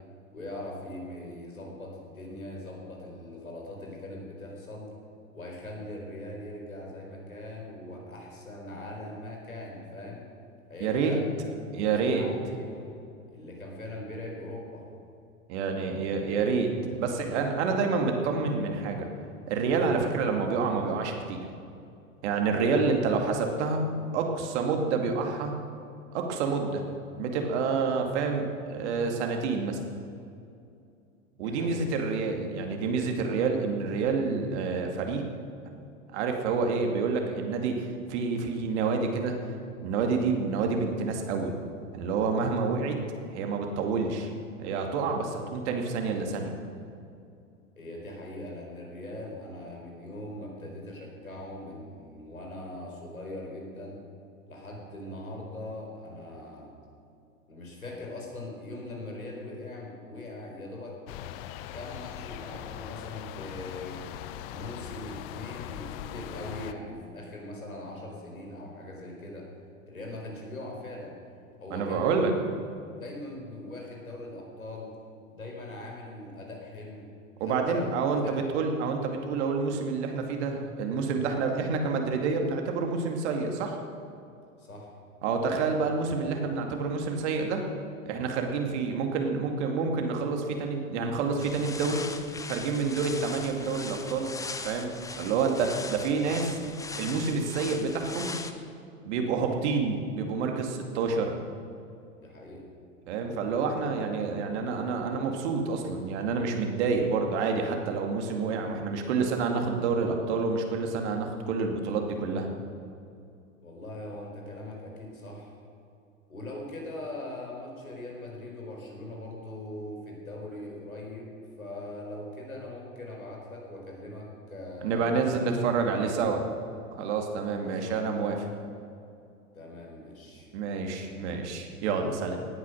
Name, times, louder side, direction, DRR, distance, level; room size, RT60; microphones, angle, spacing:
voice 1, 0.3-4.9 5.3-10.3 10.7-11.3 11.6-12.9 13.3-14.9 31.4-31.9 47.8-54.0 54.5-56.7 57.5-61.0 61.7-64.0 64.5-69.5 69.9-71.2 71.6-72.2 72.9-74.9 75.3-77.1 77.4-77.9 78.2-78.4 84.6-84.9 102.2-102.7 113.6-115.6 116.3-121.3 121.6-125.3 125.8-126.1 127.6-127.9 129.5-130.5, left 1 dB, 85° left, -1 dB, 4.3 m, -41 dB
voice 2, 10.8-11.2 11.7-12.2 15.5-19.1 19.5-21.4 22.2-23.9 24.1-25.6 26.1-26.8 27.1-29.8 31.4-35.2 36.1-39.3 39.8-41.5 41.9-42.9 43.3-46.5 71.7-72.3 77.4-83.8 85.2-87.6 88.1-92.0 92.5-94.3 94.6-96.5 96.9-98.4 99.1-101.3 103.1-112.5 124.8-126.4 127.0-128.5 130.5-132.4, right 4 dB, 55° right, 3 dB, 2.5 m, -28 dB
sound 1, 61.1-66.7, left 11 dB, 45° left, 0.8 m, -40 dB
sound 2, 91.4-98.5, left 4 dB, 10° left, 0.7 m, -40 dB
18.0 x 9.7 x 6.4 m, 2.5 s
figure-of-eight pair, 95°, 41 cm